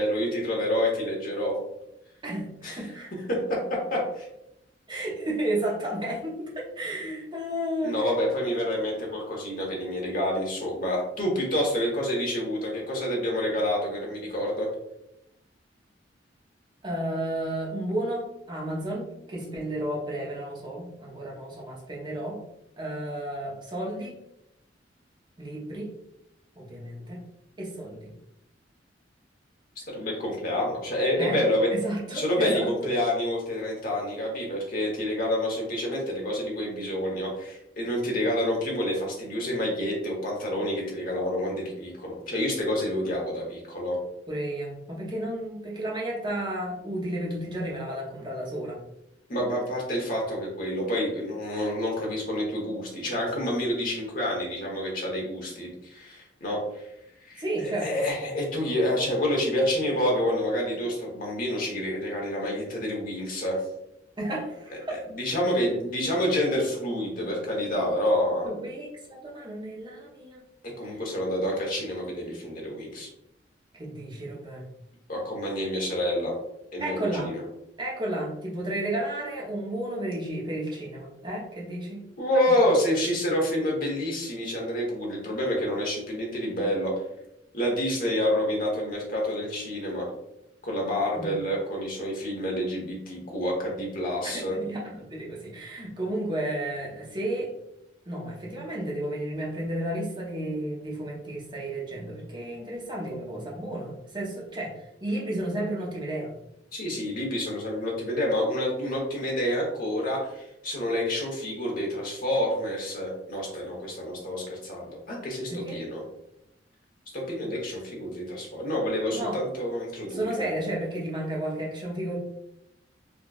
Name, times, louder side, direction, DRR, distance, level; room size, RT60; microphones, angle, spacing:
voice 1, 0.0-1.5 2.6-2.8 3.3-4.3 7.8-14.7 29.9-31.7 32.1-44.0 49.3-56.9 57.2-63.6 64.7-68.5 70.8-73.1 75.1-76.3 76.7-77.4 82.2-86.9 87.5-90.1 90.6-94.5 106.7-116.0 117.1-120.5, left 1 dB, 50° left, -1 dB, 1.0 m, -28 dB
voice 2, 2.2-3.1 4.9-7.9 16.8-22.4 22.8-24.2 25.4-25.9 26.6-27.2 27.6-28.1 31.1-31.4 31.7-32.7 44.3-48.8 57.4-57.9 64.2-65.0 67.2-67.3 68.4-70.4 70.8-71.0 73.8-74.7 76.8-77.3 77.8-82.0 82.5-82.6 91.2-91.3 94.2-97.5 98.1-106.3 115.5-115.8 119.1-119.4 120.1-122.2, right 1 dB, 25° right, -3 dB, 0.8 m, -32 dB
3.5 x 2.4 x 2.3 m, 0.81 s
head